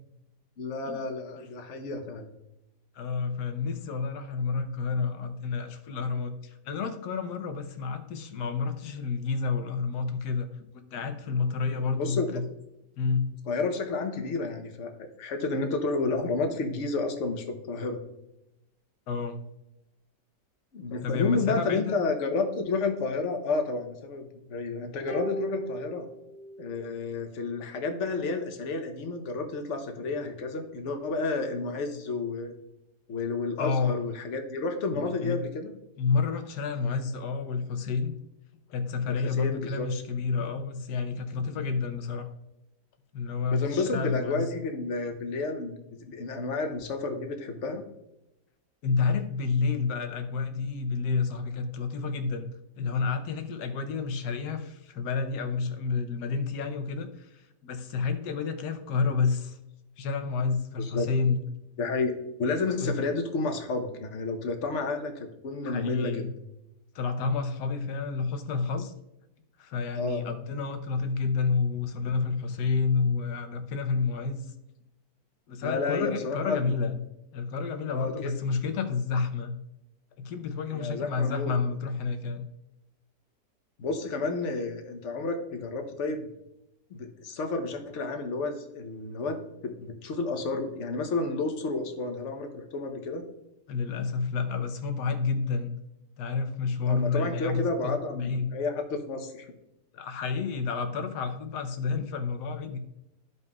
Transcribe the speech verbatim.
لا لا، ده حقيقة فعلا. اه فنفسي والله اروح مرة القاهرة، اقعد هنا اشوف الاهرامات. انا رحت القاهرة مرة بس ما قعدتش، ما ما رحتش الجيزة والاهرامات وكده، كنت قاعد في المطرية بص، برضو انت كانت. مم. القاهرة بشكل عام كبيرة يعني، فحتة ان انت تروح الاهرامات في الجيزة اصلا مش في القاهرة. اه. بس طب هي ممكن بقى، مسافة طب انت بعيدة؟ جربت تروح القاهرة؟ اه طبعا مسافة بعيدة. انت جربت تروح القاهرة آه، في الحاجات بقى اللي هي الأثرية القديمة؟ جربت تطلع سفرية هكذا اللي هو بقى المعز و... وال- والأزهر اه. والحاجات دي؟ رحت م- المناطق دي م- قبل كده؟ مرة رحت شارع المعز اه والحسين، كانت سفرية برضو الحسين كده بالظبط. مش كبيرة اه، بس يعني كانت لطيفة جدا بصراحة، اللي هو في بتنبسط شارع بالأجواء دي، المعز. بال... باللي هي بال... بت- أنواع السفر دي بتحبها؟ انت عارف بالليل بقى الاجواء دي بالليل يا صاحبي كانت لطيفه جدا، اللي هو انا قعدت هناك الاجواء دي انا مش هلاقيها في بلدي او مش مدينتي يعني وكده، بس الحاجات دي الاجواء دي هتلاقيها في القاهره بس، في شارع المعز في بالظبط، الحسين. دي حقيقة. ولازم كنت السفريات دي تكون مع أصحابك، يعني لو طلعتها مع أهلك هتكون مملة حقيقي جدا. طلعتها مع صحابي فعلا لحسن الحظ، فيعني اه. قضينا وقت لطيف جدا وصلينا في الحسين ولفينا في المعز. بصراحه لا لا، القاهره هي القاهره بصراحة ال- جميله، القاهره جميله اه برضو بس جدا. مشكلتها في الزحمه، اكيد بتواجه هي مشاكل مع زحمة الزحمه موت. لما تروح هناك يعني. بص كمان، آه، انت عمرك جربت طيب السفر بشكل عام اللي هو اللي هو بتشوف الآثار، يعني مثلا الأقصر وأسوان؟ هل عمرك رحتهم قبل كده؟ للأسف لأ، بس هو بعاد جدا، أنت عارف هما مشوار طبعا يعني كده هياخد كده ست بعاد عن بعيد. أي حد في مصر. حقيقي ده على الطرف، على الحدود مع السودان فالموضوع بعيد جدا.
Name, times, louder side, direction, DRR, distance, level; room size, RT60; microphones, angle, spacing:
voice 1, 0.6-2.3 11.9-12.3 13.5-14.9 15.2-18.0 20.7-26.1 26.6-32.5 33.1-35.7 39.1-39.9 43.5-45.8 46.1-47.8 60.8-61.1 61.8-62.1 62.4-66.3 70.0-70.3 75.6-76.7 77.9-78.3 80.7-81.5 83.8-86.3 86.9-89.4 89.6-93.2 96.9-99.5, left 3 dB, 50° left, 5 dB, 1.1 m, -31 dB
voice 2, 2.9-10.5 10.9-12.4 13.0-13.3 19.1-19.4 21.0-22.0 33.6-34.0 34.9-35.4 36.0-38.1 38.7-42.3 43.1-44.4 48.8-52.5 52.7-59.6 60.0-61.4 62.8-62.9 65.6-66.3 66.9-68.9 69.6-74.4 75.5-77.0 77.3-79.5 80.2-82.5 93.7-95.7 96.2-98.5 99.9-102.8, left 5 dB, 80° left, 7 dB, 1.4 m, -30 dB
sound 1, 25.1-26.7 27.0-27.1, right 1 dB, 30° left, 0.9 m, -37 dB
13.5 x 5.4 x 2.4 m, 0.88 s
omnidirectional pair, 1.8 m